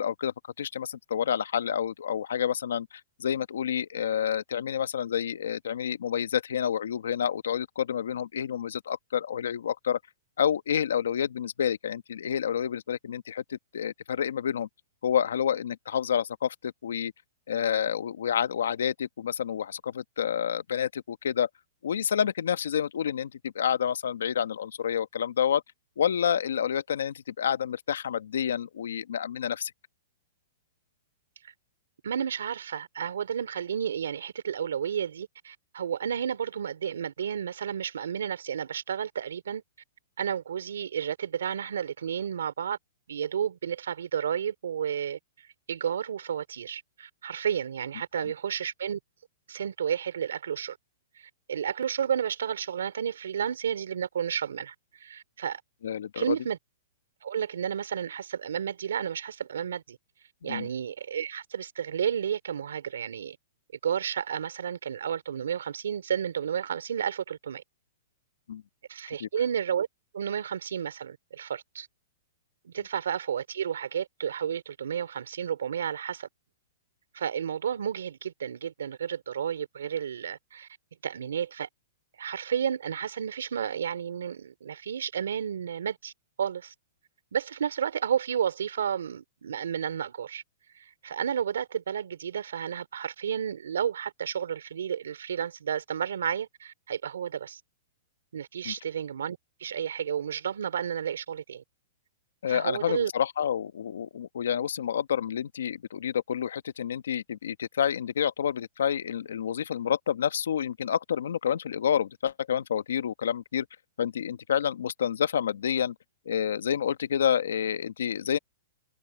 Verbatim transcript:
أو كده فكرتيش ت مثلًا تدوّري على حل أو أو حاجة مثلًا زي ما تقولي آآ تعملي مثلًا زي آآ تعملي مميزات هنا وعيوب هنا وتقعدي تقارني ما بينهم إيه المميزات أكتر أو إيه العيوب أكتر، أو إيه الأولويات بالنسبة لِك، يعني أنتِ إيه الأولوية بالنسبة لِك إن أنتِ حتّة تفرّقي ما بينهم، هو هل هو إنِّك تحافظي على ثقافتِك و آآ وع وعاداتِك ومثلًا وثقافة بناتِك وكده، وسلامِك النفسي زي ما تقولي إن أنتِ تبقي قاعدة مثلًا بعيدة عن العنصرية والكلام دوّة، والّا الأولوية التانية إن أنتِ تبقي قاعدة مرتاحة ماديًا ومأمِّنة نفسِك؟ ما أنا مش عارفة، هو ده اللي مخلّيني يعني حتّة الأولوية دي، هو أنا هنا برضه مادي ماديًا مثلًا مش مأمِّنة نفسي، أنا باشتغل تقريبًا أنا وجوزي الراتب بتاعنا إحنا الاتنين مع بعض يا دوب بندفع بيه ضرايب وإيجار وفواتير، حرفيًا يعني حتى ما بيخشش منه سِنت واحد للأكل والشرب، الأكل والشرب أنا باشتغل شغلانة تانية freelance هي دي اللي بناكل ونشرب منها، ياه للدرجة فكلمة دي! ماد أقول لك إن أنا مثلًا حاسة بأمان مادي، لأ أنا مش حاسة بأمان مادي، إمم. يعني آآ حاسة باستغلال ليّا كمهاجرة، يعني إيجار شقة مثلًا كان الأول تمنمية وخمسين زاد من تمنمية وخمسين لألف وتلتمية إمم. في كتير. حين إن الرواتب تمنمية وخمسين مثلًا الفرد، بتدفع بقى فواتير وحاجات حوالي تلتمية وخمسين، ربعمية على حسب، فالموضوع مُجهِد جدًا، جدًا غير الضرايب غير ال التأمينات، فحرفيًا أنا حاسة إن ما فيش ما يعني م ما فيش أمان مادي خالص، بس في نفس الوقت أهو في وظيفة م مأمِّنة لنا إيجار، فأنا لو بدأت ببلد جديدة فأنا هابقى حرفيًا لو حتى شغل الفري الfreelance ده استمر معايا، هيبقى هو ده بس، ما إمم. فيش saving money ما فيش أي حاجة، ومش ضامنة بقى إن أنا ألاقي شغل تاني، آآ أنا فهو ده فاهمِك ال بصراحة و و ويعني بُصّي مقدّر من اللي أنتِ بتقوليه ده كلّه، حتّة إن أنتِ تبقي بتدفعي أنتِ كده يعتبر بتدفعي ال الوظيفة المرتّب نفسه يمكن أكتر منّه كمان في الإيجار، وبتدفعي كمان فواتير وكلام كتير، فأنتِ أنتِ فعلًا مستنزفة ماديًا، آآ زي ما قُلتِ كده آآ أنتِ زي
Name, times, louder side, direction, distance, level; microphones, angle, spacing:
voice 1, 0.0-2.9 3.2-10.0 10.4-14.7 15.0-17.1 17.5-21.5 21.8-25.6 26.0-29.7 55.8-56.3 60.4-60.7 68.5-68.6 69.2-69.3 98.6-98.8 102.4-113.6 114.0-115.9 116.2-118.4, left 8 dB, 85° left, 1.3 m, -29 dB
voice 2, 32.0-39.6 40.2-42.8 43.1-45.2 45.7-49.0 49.5-50.8 51.2-55.6 56.1-56.6 57.2-60.0 60.4-63.4 63.8-67.6 68.9-69.9 70.1-71.9 72.6-76.3 77.1-80.7 81.0-81.7 82.2-86.1 86.4-86.7 87.3-90.4 90.7-97.6 98.3-101.6 102.5-103.1, right 8 dB, 85° right, 3.1 m, -32 dB
hypercardioid pair, 155°, 0 cm